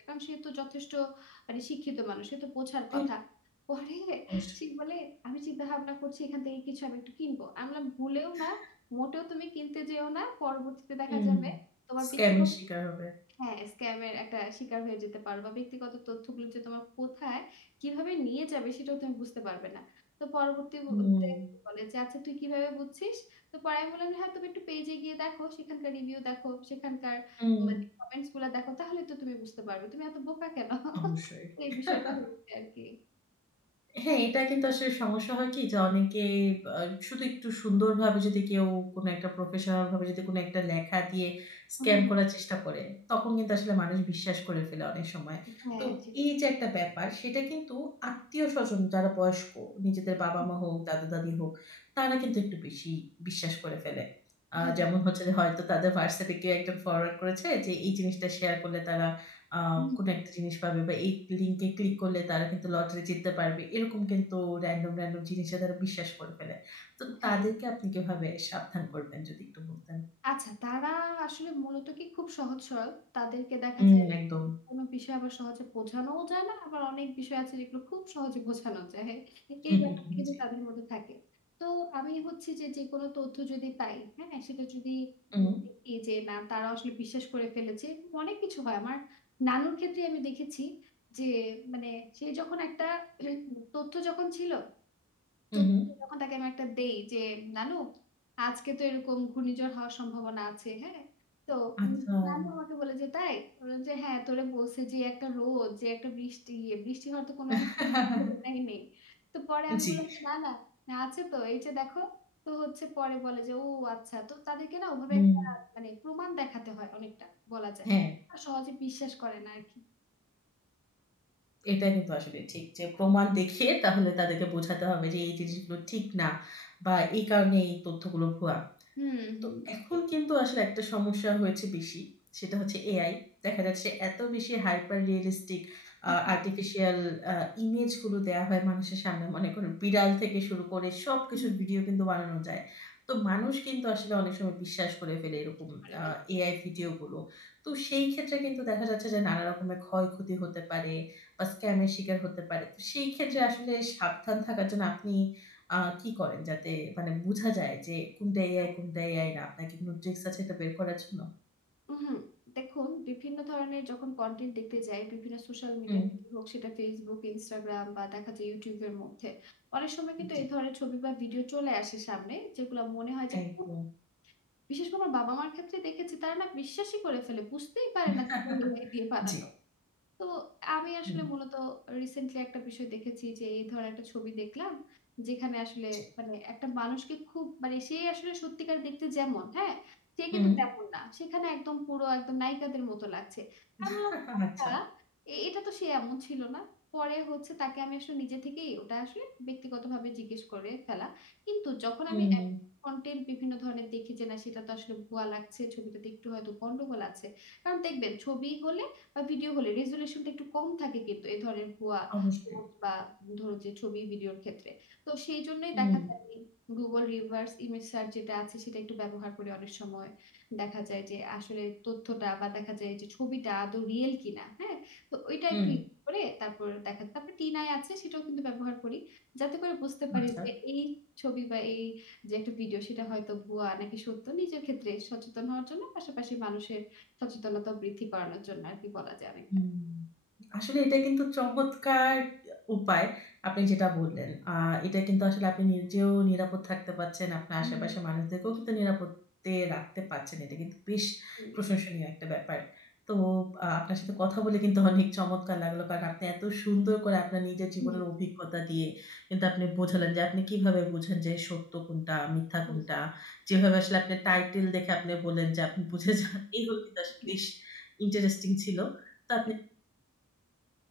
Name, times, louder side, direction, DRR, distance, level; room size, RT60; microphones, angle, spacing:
voice 1, 0.1-3.2 3.7-8.6 8.9-11.5 11.9-12.5 13.4-19.8 20.2-21.4 21.7-27.8 28.1-31.1 31.6-33.0 41.8-42.1 45.6-46.0 50.4-50.5 54.5-54.8 59.8-60.2 67.1-67.4 70.2-74.1 74.7-79.9 80.2-81.2 81.6-85.1 85.4-85.5 85.9-90.7 91.1-94.7 95.5-95.6 96.1-97.9 98.4-101.0 101.5-110.6 110.9-112.1 112.5-117.9 118.3-119.6 129.0-129.6 136.1-136.4 141.3-141.5 145.8-146.1 153.3-153.4 158.6-158.7 161.9-162.3 162.6-173.4 174.7-179.5 180.2-184.8 185.2-194.2 194.6-194.9 195.3-196.6 196.9-202.4 202.8-212.1 212.5-214.7 215.1-215.9 216.2-225.8 226.1-239.4 247.6-248.0 251.4-251.6 257.8-258.0 262.7-262.8 267.2-267.3 269.5-269.6, left 3 dB, 70° left, 7 dB, 0.9 m, -36 dB
voice 2, 11.1-11.6 12.2-13.1 20.9-21.5 27.4-27.8 30.9-31.5 31.9-32.2 33.9-54.1 54.5-70.0 73.8-74.6 79.7-80.2 85.3-85.6 95.5-95.9 101.8-102.5 107.5-108.3 109.7-110.2 115.1-115.5 117.8-118.2 121.6-128.7 129.4-132.1 132.3-161.3 165.9-166.1 173.3-173.9 178.1-178.7 179.2-179.4 181.1-181.3 190.3-190.6 193.8-194.7 202.1-202.6 212.1-212.6 215.7-216.1 225.5-225.8 230.1-230.5 239.5-240.1 240.5-249.1 249.4-269.5, left 2 dB, 15° left, 4 dB, 1.1 m, -31 dB
7.7 x 6.3 x 3.2 m, 0.41 s
head